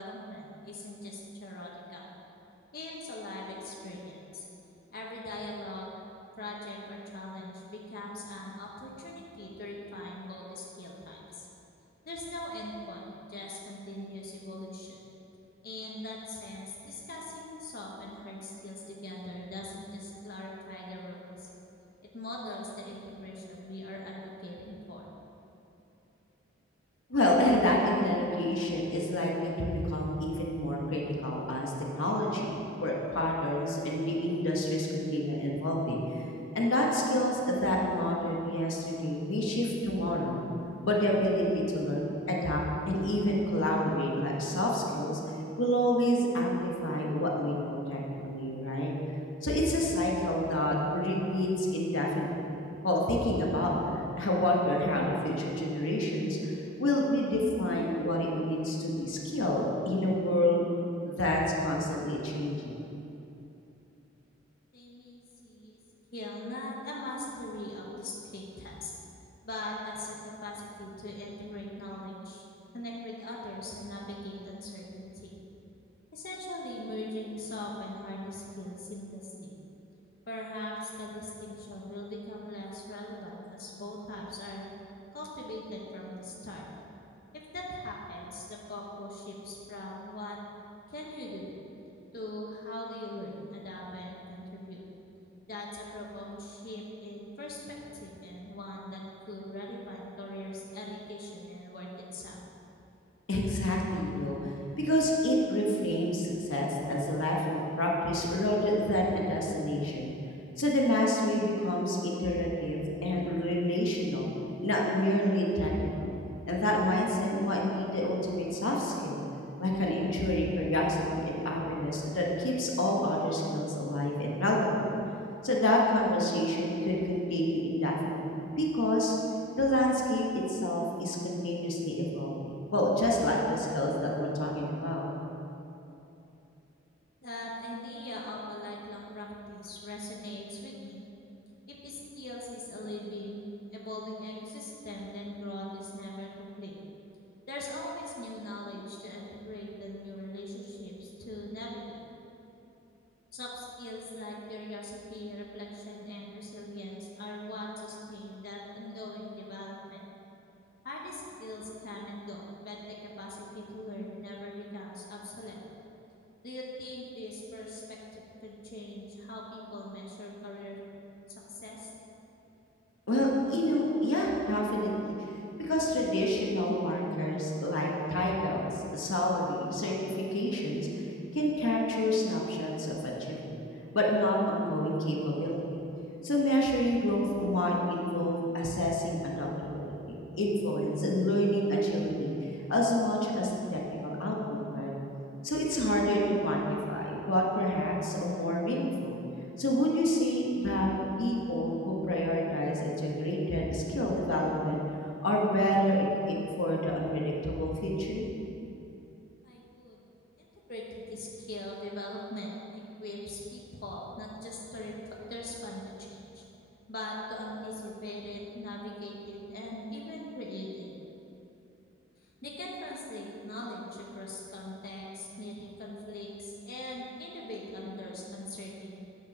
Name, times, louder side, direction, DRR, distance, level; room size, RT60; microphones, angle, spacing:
voice 1, 0.0-2.1 2.7-4.4 4.9-5.9 6.4-11.5 12.0-15.0 15.6-21.5 22.1-25.1 64.7-65.8 66.1-68.9 69.4-72.4 72.7-75.3 76.1-79.5 80.3-84.7 85.1-86.6 87.3-90.4 90.9-91.5 92.1-94.8 95.5-102.4 137.2-141.0 141.7-146.7 147.5-152.0 153.3-160.0 160.8-165.6 166.4-170.8 171.3-171.9 209.4-210.1 210.4-216.4 216.9-220.9 222.4-229.0, left 1 dB, 50° left, -2 dB, 0.9 m, -41 dB
voice 2, 27.1-36.2 36.5-40.4 40.8-45.2 45.6-48.9 49.4-52.6 52.8-56.5 56.8-60.7 61.0-62.8 103.3-104.5 104.8-110.1 110.6-116.2 116.5-119.2 119.6-124.8 125.4-129.2 129.6-135.1 173.1-175.1 175.6-180.9 181.3-183.6 183.9-185.8 186.2-192.3 192.7-194.9 195.4-199.2 199.6-200.9 201.2-204.8 205.2-208.3, left 1 dB, 90° left, -1 dB, 1.1 m, -29 dB
8.7 x 4.6 x 5.9 m, 2.9 s
head